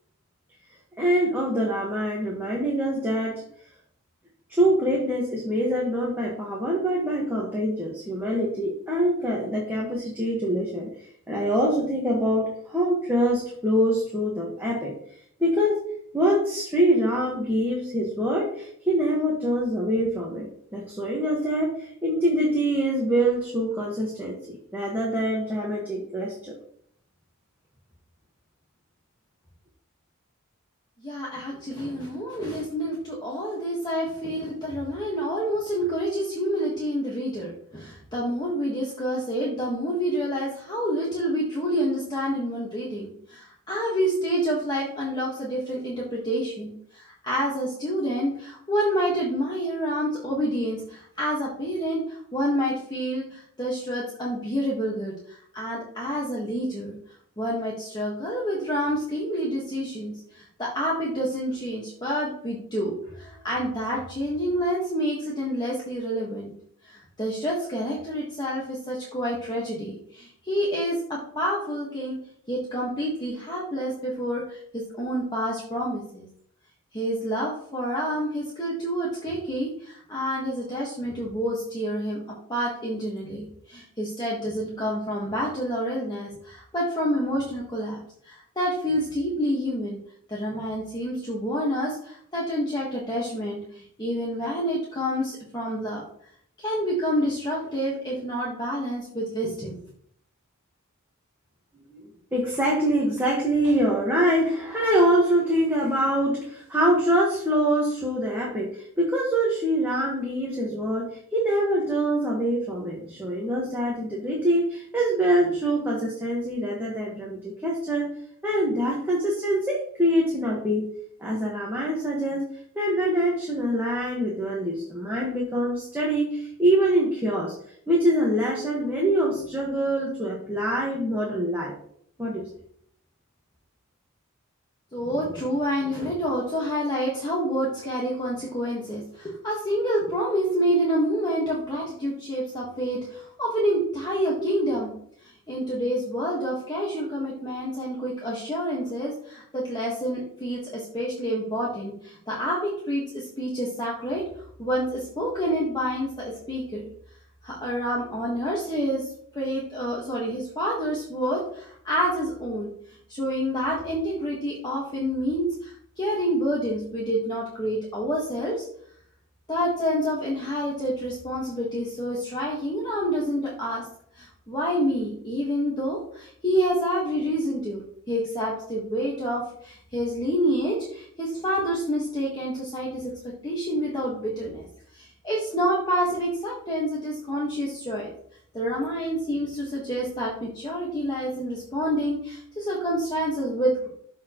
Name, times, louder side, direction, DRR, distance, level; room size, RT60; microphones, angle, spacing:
voice 1, 1.0-3.4 4.5-10.9 11.3-14.9 15.4-15.8 16.1-20.5 20.7-26.5 101.9-102.0 102.3-118.1 118.4-120.9 121.2-122.5 122.7-127.5 127.9-131.7 132.2-132.4, right 1 dB, 10° right, -4 dB, 1.4 m, -24 dB
voice 2, 31.0-57.0 57.4-66.5 66.8-72.2 72.5-76.3 76.9-82.2 82.5-90.0 90.3-96.0 96.6-99.8 134.9-144.9 145.2-154.2 154.6-156.9 157.4-168.6 169.5-173.8 174.1-177.8 178.1-183.1 183.4-184.7 184.9-188.1 188.5-193.9, equal, 20° left, -4 dB, 1.5 m, -28 dB
13.0 x 4.4 x 3.0 m, 0.64 s
head